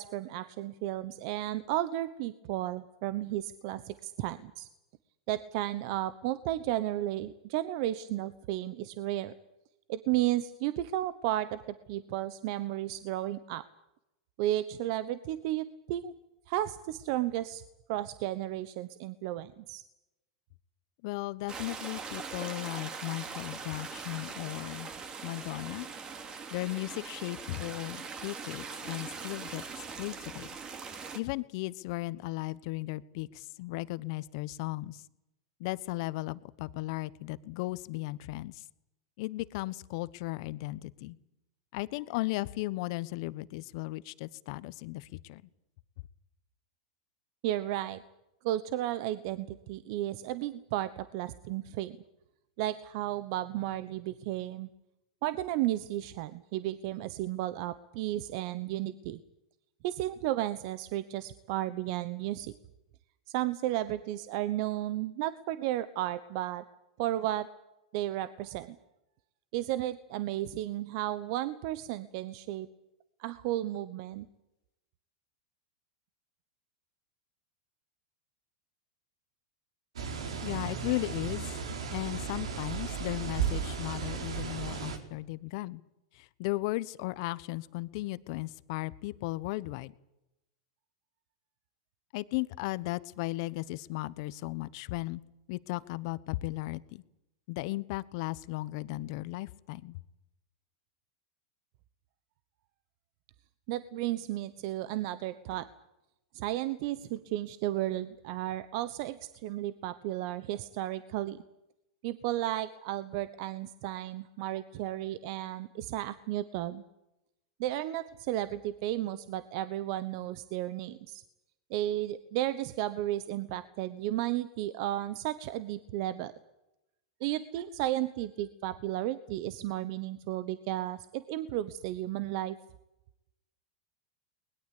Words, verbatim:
from action films and older people from his classic stunts. That kind of multi generational fame is rare. It means you become a part of the people's memories growing up. Which celebrity do you think has the strongest cross generations influence? Well, definitely people like Michael Jackson or Madonna. Their music shaped whole decades and still gets played today. Even kids who weren't alive during their peaks recognize their songs. That's a level of popularity that goes beyond trends. It becomes cultural identity. I think only a few modern celebrities will reach that status in the future. You're right. Cultural identity is a big part of lasting fame. Like how Bob Marley became more than a musician, he became a symbol of peace and unity. His influences reaches far beyond music. Some celebrities are known not for their art but for what they represent. Isn't it amazing how one person can shape a whole movement? Yeah, it really is. And sometimes their message matter even more after they've gone. Their words or actions continue to inspire people worldwide. I think uh, that's why legacies matter so much when we talk about popularity. The impact lasts longer than their lifetime. That brings me to another thought. Scientists who changed the world are also extremely popular historically. People like Albert Einstein, Marie Curie, and Isaac Newton. They are not celebrity famous, but everyone knows their names. They, their discoveries impacted humanity on such a deep level. Do you think scientific popularity is more meaningful because it improves the human life?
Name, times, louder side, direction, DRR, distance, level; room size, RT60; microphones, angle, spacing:
voice 1, 0.0-4.7 5.3-9.3 9.9-13.6 14.4-16.1 16.5-17.6 17.9-19.8 47.4-48.0 48.4-51.9 52.6-54.7 55.2-59.2 59.8-62.5 63.3-66.6 67.0-67.5 67.9-68.8 69.5-72.7 73.2-74.2 103.7-105.7 106.3-111.4 112.0-116.8 117.6-121.2 121.7-126.3 127.2-132.6, right 14 dB, 55° right, 14 dB, 1.1 m, -33 dB
voice 2, 21.0-24.9 25.2-25.9 26.5-29.6 30.0-30.5 31.1-35.0 35.6-38.6 39.2-41.2 41.7-45.4 80.4-81.5 81.9-85.8 86.1-89.9 92.1-95.2 95.5-97.0 97.5-100.0, left 20 dB, 55° left, 17 dB, 1.1 m, -36 dB
sound 1, 21.5-31.2, right 5 dB, 25° right, 2.8 m, -41 dB
sound 2, 80.0-85.0, right 6 dB, 85° right, 4.3 m, -35 dB
21.5 x 20.5 x 8.6 m, 0.90 s
hypercardioid pair, 120°, 3 cm